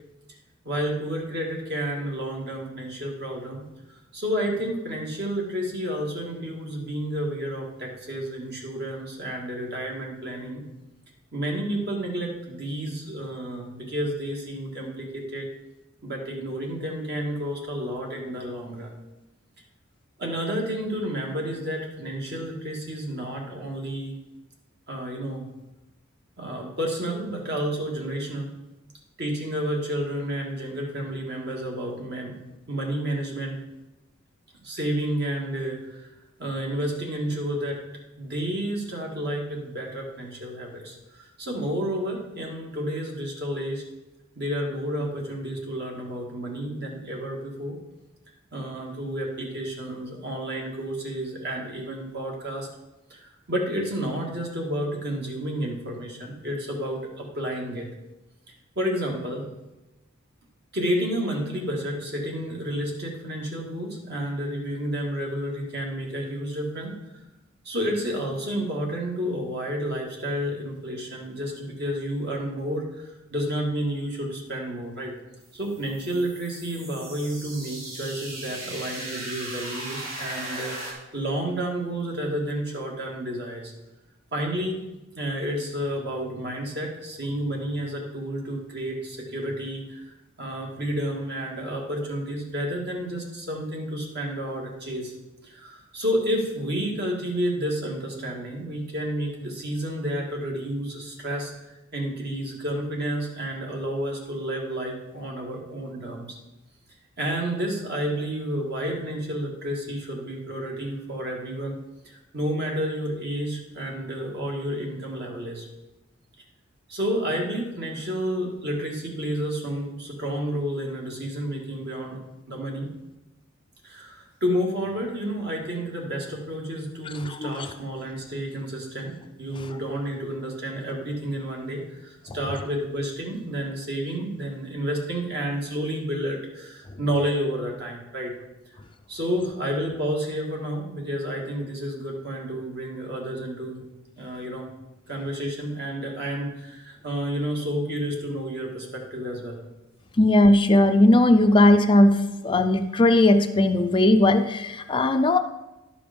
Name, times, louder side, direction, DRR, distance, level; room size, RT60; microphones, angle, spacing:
voice 1, 0.6-3.6 3.9-10.6 11.3-15.5 16.0-19.0 20.2-24.2 24.9-25.5 26.4-28.5 29.2-32.4 32.7-33.6 34.6-36.1 36.4-37.8 38.2-43.8 44.4-47.8 48.5-52.7 53.1-57.9 58.8-59.5 60.7-67.2 67.6-75.1 75.5-83.7 84.3-84.8 85.2-90.1 90.4-95.1 95.4-101.5 101.9-106.4 107.2-111.8 112.0-115.7 116.9-122.2 122.5-122.9 123.8-138.4 138.7-138.8 139.1-143.8 144.2-144.7 145.1-149.6, equal, 55° right, 0 dB, 1.9 m, -30 dB
sound 1, 75.4-80.9, right 1 dB, 90° right, 2.6 m, -37 dB
voice 2, 150.2-155.4, left 1 dB, 25° left, 8 dB, 0.4 m, -18 dB
11.5 x 5.2 x 5.1 m, 1.0 s
head